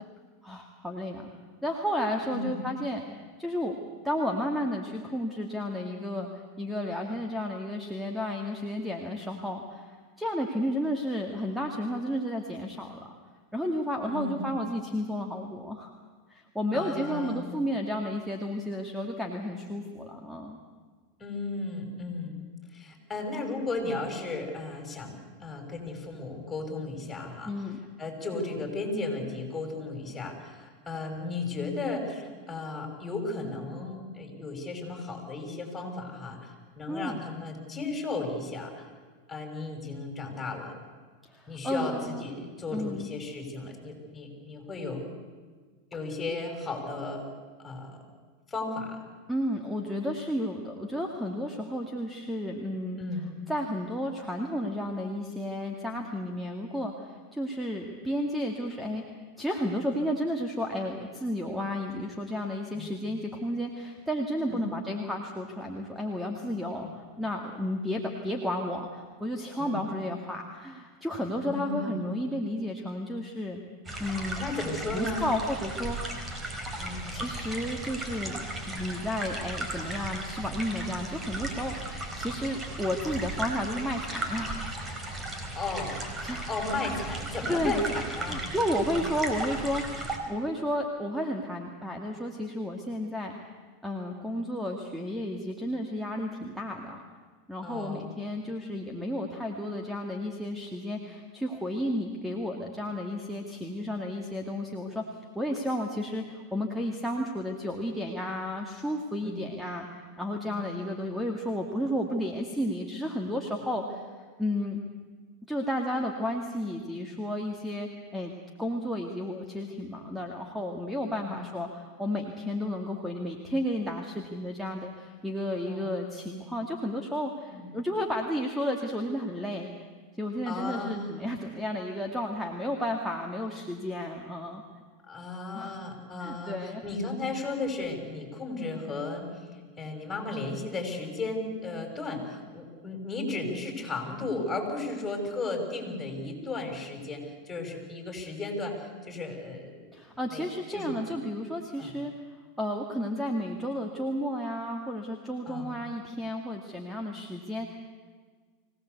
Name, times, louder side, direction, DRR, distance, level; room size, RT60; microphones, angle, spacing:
voice 1, 0.4-1.3 1.6-3.0 3.4-3.8 4.0-13.1 13.5-15.9 16.3-20.6 27.5-27.8 36.9-37.2 41.2-42.2 42.7-43.1 49.3-53.0 53.5-59.0 59.4-73.6 74.0-74.4 74.9-76.3 77.1-84.6 85.6-86.7 87.5-87.8 88.2-89.8 90.3-93.3 93.8-97.0 97.5-105.0 105.3-114.1 114.4-114.8 115.5-118.3 118.6-129.7 130.2-134.6 135.5-135.8 136.2-136.8 149.9-152.1 152.6-157.8, equal, ahead, 2 dB, 2.3 m, -32 dB
voice 2, 2.2-2.6 14.0-14.5 16.7-17.5 21.2-22.4 22.7-25.1 25.4-27.5 28.0-38.8 39.3-40.7 41.5-45.0 45.9-47.3 47.6-48.0 48.5-49.0 53.0-53.3 62.7-63.0 64.5-64.7 66.8-67.0 69.6-69.9 71.4-72.0 74.4-75.3 76.8-77.1 85.5-86.0 86.5-88.4 88.9-89.0 97.6-98.1 109.2-109.4 110.4-110.7 113.6-113.7 121.2-121.4 125.7-125.9 127.5-127.7 130.5-131.3 135.1-149.9 150.3-150.4 150.7-151.2 151.8-151.9 155.5-155.7, left 3 dB, 15° left, 3 dB, 6.7 m, -35 dB
sound 1, 73.9-90.2, right 2 dB, 20° right, 4.5 m, -36 dB
24.5 x 18.0 x 8.3 m, 1.5 s
hypercardioid pair, 105°, 0 cm